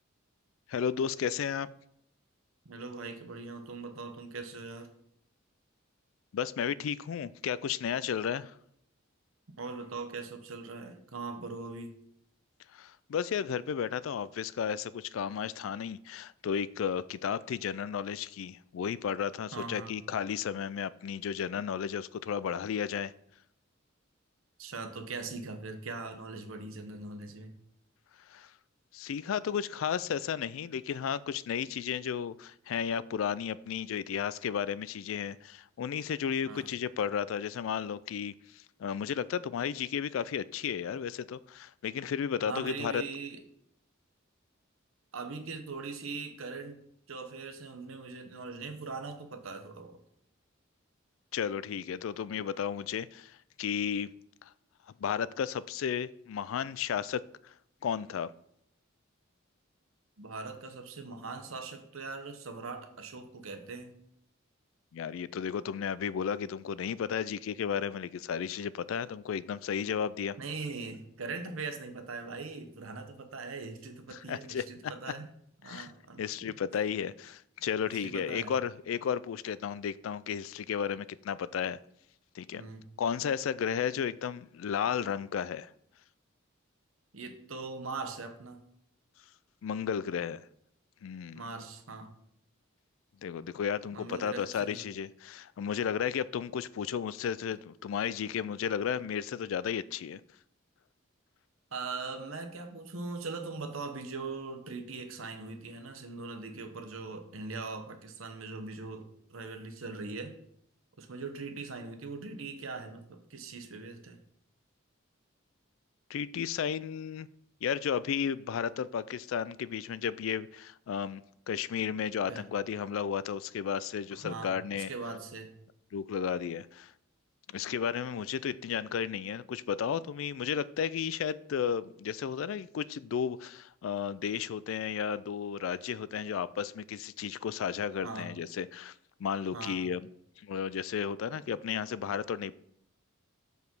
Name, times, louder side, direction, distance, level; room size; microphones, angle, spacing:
voice 1, 0.7-1.7 6.3-8.5 12.7-23.1 28.3-28.5 28.9-43.0 51.3-54.1 55.0-57.5 57.8-58.3 64.9-70.4 74.1-74.6 75.6-75.9 76.2-81.8 82.3-82.6 83.0-85.7 89.6-90.4 91.0-91.5 93.2-100.2 116.1-117.3 117.6-124.9 125.9-126.9 127.5-138.9 139.2-140.1 140.4-142.6, left 7 dB, 75° left, 0.3 m, -33 dB
voice 2, 2.6-4.9 9.6-11.9 19.5-20.0 24.6-27.6 36.4-36.7 42.4-43.4 45.1-46.8 47.1-50.0 60.2-64.0 70.4-75.3 75.6-76.5 78.0-78.5 82.5-82.9 87.1-88.6 91.3-92.1 93.9-94.9 101.7-110.3 111.0-114.2 122.3-122.4 124.1-125.5 138.0-138.3 139.5-139.8, right 4 dB, 85° right, 1.0 m, -41 dB
5.3 x 4.9 x 6.0 m
head